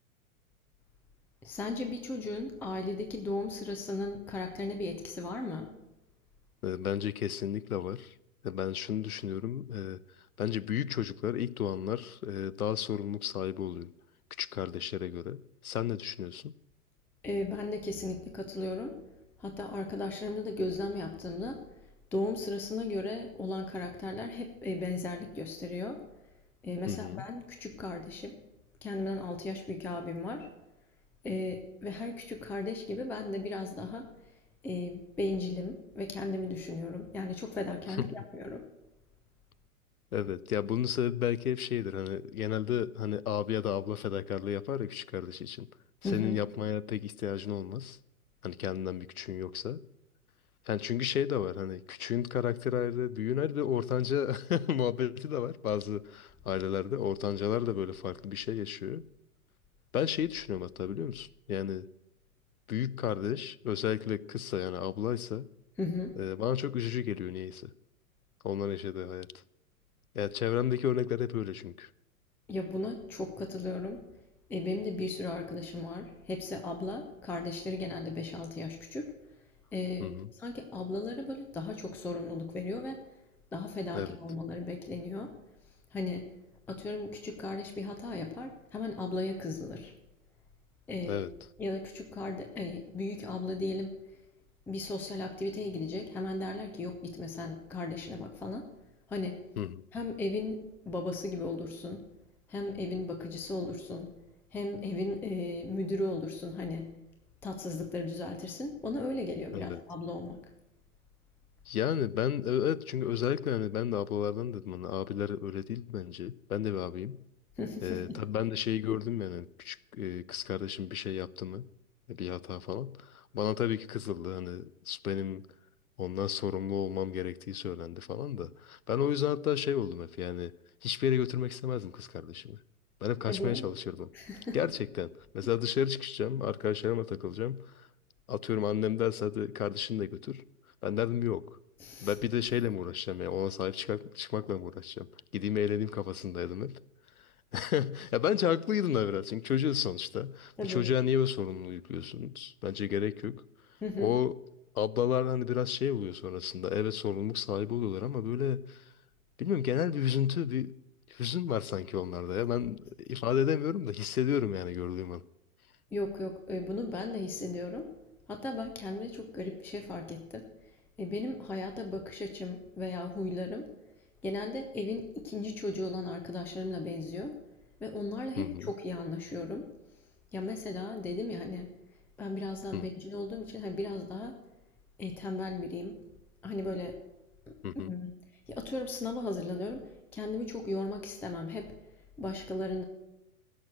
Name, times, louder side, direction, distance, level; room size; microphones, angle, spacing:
voice 1, 1.4-5.7 17.2-18.9 19.4-21.6 22.1-26.0 26.6-28.4 28.8-30.5 31.2-34.1 34.6-38.6 46.0-46.4 65.8-66.1 72.5-74.0 74.5-79.1 79.7-83.0 83.5-85.3 85.9-86.3 86.7-89.9 90.9-91.2 91.6-93.9 94.7-98.7 99.1-99.4 99.9-100.6 100.9-102.1 102.5-104.1 104.5-106.9 107.4-110.4 117.6-118.2 133.3-133.7 134.1-134.6 141.8-142.1 150.6-150.9 153.8-154.1 165.9-167.9 168.3-170.5 171.0-173.7 174.2-177.4 177.8-179.7 180.3-181.7 182.2-184.4 185.0-186.0 186.4-187.0 187.5-188.1 188.5-189.8 190.1-191.7 192.2-192.8, left 2 dB, 5° left, 0.5 m, -36 dB
voice 2, 6.6-8.1 8.4-10.0 10.4-13.9 14.4-16.5 26.9-27.2 38.0-38.1 40.1-45.7 46.0-48.0 48.4-49.8 50.7-59.0 59.9-61.9 62.7-65.5 66.2-67.7 68.4-69.3 70.1-71.9 80.0-80.3 83.9-84.2 91.0-91.3 99.6-99.8 109.5-109.8 111.7-117.2 117.8-121.7 122.1-125.4 126.0-130.5 130.8-132.6 133.0-134.1 134.5-137.9 138.3-140.4 140.8-141.4 142.0-145.1 145.3-146.8 147.5-153.4 154.0-154.3 154.7-158.8 159.4-160.8 161.1-165.2 178.4-178.7 182.7-182.9 187.6-187.9, left 10 dB, 75° left, 0.6 m, -32 dB
16.0 x 6.5 x 7.5 m
figure-of-eight pair, 110°, 44 cm